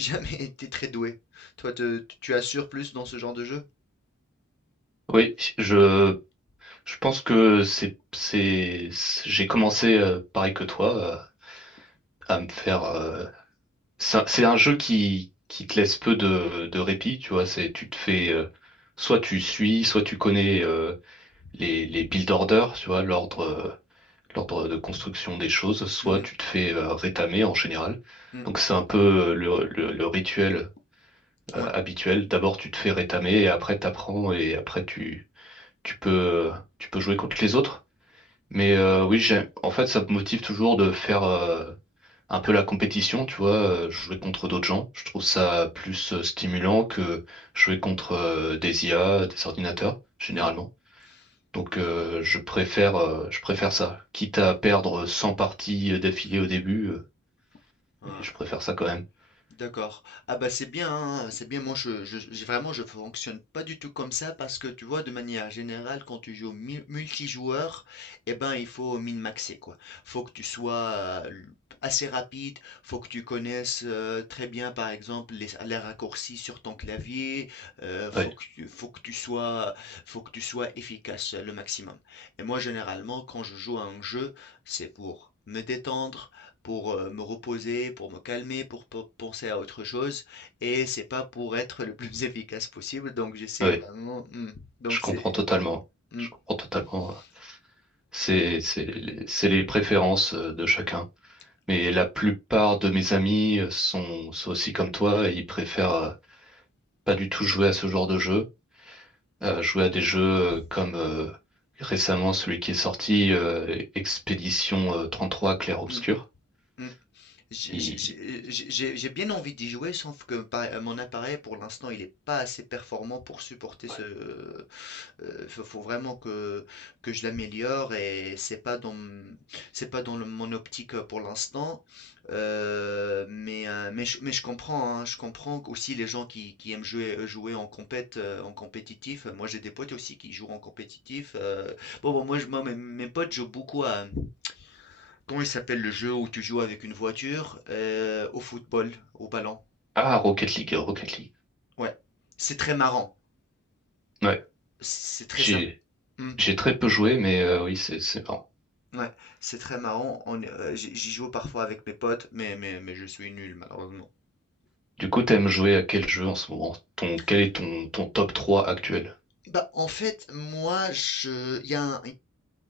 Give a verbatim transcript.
jamais été très doué. Toi, te- tu assures plus dans ce genre de jeu? Oui, je, je pense que c'est, c'est, c'est- j'ai commencé euh, pareil que toi euh, à me faire. euh, c'est un c'est un jeu qui, qui te laisse peu de, de répit, tu vois. C'est, tu te fais, euh, soit tu suis, soit tu connais euh, les, les build orders, tu vois, l'ordre, euh, l'ordre de construction des choses, soit Mhm. tu te fais euh, rétamer en général. Mm. Donc c'est un peu euh, le, le, le rituel euh, Ouais. habituel. D'abord tu te fais rétamer et après t'apprends et après tu tu peux, tu peux jouer contre les autres. Mais euh, oui, j'ai, en fait, ça me motive toujours de faire euh, un peu la compétition, tu vois, euh, jouer contre d'autres gens. Je trouve ça plus euh, stimulant que jouer contre euh, des I A, des ordinateurs, Mm. généralement. Donc, euh, je préfère, euh, je préfère ça. Quitte à perdre cent parties d'affilée au début, euh, mais Ouais. je préfère ça quand même. D'accord. Ah bah c'est bien, hein, c'est bien. Moi, je, je, j'ai- vraiment, je fonctionne pas du tout comme ça parce que tu vois, de manière générale, quand tu joues au mu- multijoueur, eh ben, il faut min-maxer quoi. Faut que tu sois euh, l- assez rapide, faut que tu connaisses euh, très bien, par exemple, les, les raccourcis sur ton clavier. Euh, faut Ouais, que tu, faut que tu sois, faut que tu sois efficace euh, le maximum. Et moi, généralement, quand je joue à un jeu, c'est pour me détendre pour euh, me reposer, pour me calmer, pour, pour penser à autre chose, et c'est pas pour être le plus efficace possible. Donc j'essaie ouais, vraiment. Hmm. je Donc comprends c'est. totalement. Hmm. Je comprends totalement. C'est, c'est, les- c'est les préférences euh, de chacun. Mais la plupart de mes amis euh, sont, sont aussi comme toi, et ils préfèrent euh, pas du tout jouer à ce genre de jeu, euh, jouer à des jeux euh, comme euh, récemment celui qui est sorti, euh, Expédition euh, trente-trois Clair Hmm. Obscur. Hmm. J'ai j'ai- Il- j'ai- j'ai- j'ai bien envie d'y jouer, sauf que par- mon appareil pour l'instant il est pas assez performant pour supporter ce. Il faut, faut vraiment que, que je l'améliore et c'est pas dans, m- c'est pas dans le- mon optique pour l'instant. Euh, mais, euh, mais, je, mais je comprends, hein, je comprends aussi les gens qui, qui aiment jouer, jouer en compète, euh, en compétitif. Moi j'ai des potes aussi qui jouent en compétitif. euh. Bon, bon, moi, je- moi mes, mes potes jouent beaucoup à, comment il s'appelle le jeu où tu joues avec une voiture, euh, au football, au ballon. Ah, Rocket League, Rocket League. Ouais, c'est très marrant, Ouais, c'est très sympa. j'ai, j'ai très peu joué, mais euh, oui, c'est, c'est marrant. Ouais, c'est très marrant. On, est- euh, j'y j'y joue parfois avec mes potes, mais, mais, mais je suis nul malheureusement. Du coup, t'aimes jouer à quel jeu en ce moment? Ton, quel est ton, ton top trois actuel? Bah, en fait, moi, je, il y a un,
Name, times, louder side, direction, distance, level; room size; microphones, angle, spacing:
voice 1, 0.0-3.6 26.0-26.2 28.3-28.5 31.5-31.7 50.3-50.5 51.1-51.3 58.0-58.3 59.5-71.5 71.8-95.2 96.1-96.3 115.9-116.1 116.8-149.6 151.8-151.9 152.4-153.1 154.8-155.6 156.2-156.4 158.9-161.8 162.0-164.0 167.2-167.3 169.4-172.1, left 4 dB, 50° left, 0.5 m, -33 dB
voice 2, 5.1-6.2 6.6-11.7 12.3-13.3 14.0-15.2 15.5-18.5 19.0-21.2 21.5-23.8 24.3-28.2 28.4-30.7 31.5-36.6 36.9-37.8 38.5-41.7 42.3-49.9 50.2-50.7 51.5-57.0 58.0-59.0 78.1-78.3 93.6-93.8 94.9-95.8 96.2-96.3 96.7-97.6 98.1-101.0 101.7-106.1 107.1-108.5 108.9-109.0 109.4-111.4 111.8-116.2 117.7-117.9 123.9-124.0 150.0-151.2 154.2-154.4 155.4-155.7 156.4-158.4 165.0-169.1, equal, 5° right, 0.8 m, -25 dB
3.7 x 2.3 x 2.3 m
head